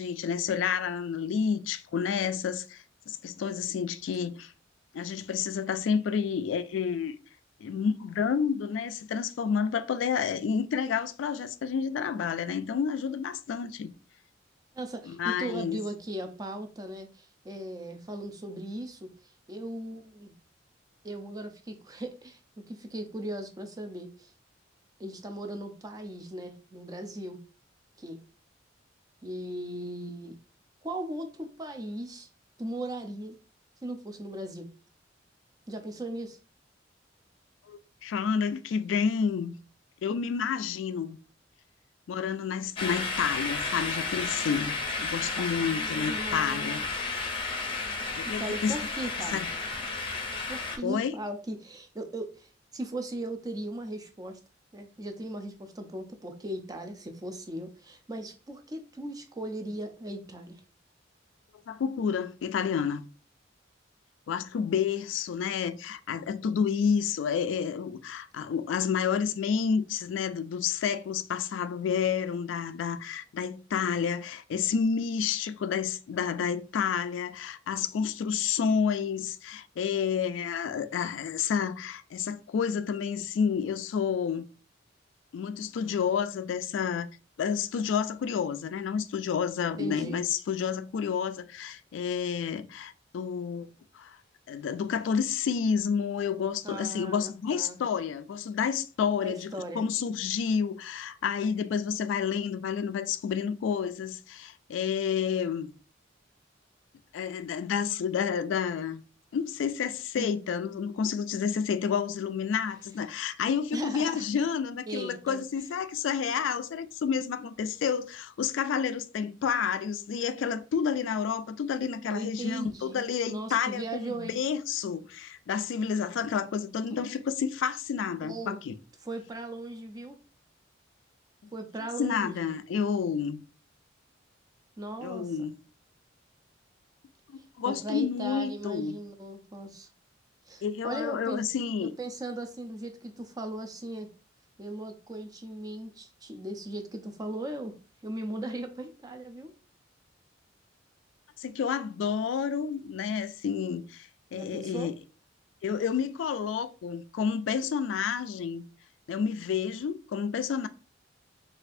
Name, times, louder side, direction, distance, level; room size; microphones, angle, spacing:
voice 1, 0.0-4.5 4.9-7.1 7.6-13.9 15.1-15.8 37.7-39.5 40.0-41.2 42.1-46.8 48.2-48.8 49.2-49.5 50.8-51.1 61.7-63.0 64.3-84.5 85.3-87.1 87.4-94.1 94.5-105.7 107.1-109.0 109.3-128.7 132.0-133.4 135.0-135.5 137.3-139.0 140.6-141.9 151.4-154.9 155.6-158.6 159.1-160.7, left 7 dB, 90° left, 0.3 m, -30 dB
voice 2, 14.7-19.1 19.5-20.3 21.0-24.3 25.0-27.4 28.0-28.2 29.2-30.4 30.8-32.3 32.6-33.4 33.8-34.7 35.7-36.4 45.0-46.9 48.2-49.5 50.5-54.4 54.7-60.6 89.8-90.2 96.6-97.8 99.2-99.9 110.2-110.3 113.7-114.3 114.9-115.4 122.0-124.4 128.2-128.6 129.0-130.2 131.5-132.6 134.8-135.5 137.6-139.9 140.5-141.4 141.8-144.1 144.6-147.7 148.0-149.5 154.3-154.9, right 1 dB, 20° right, 0.4 m, -38 dB
sound 1, 42.8-50.8, left 3 dB, 30° left, 0.6 m, -32 dB
4.1 x 2.4 x 2.6 m
head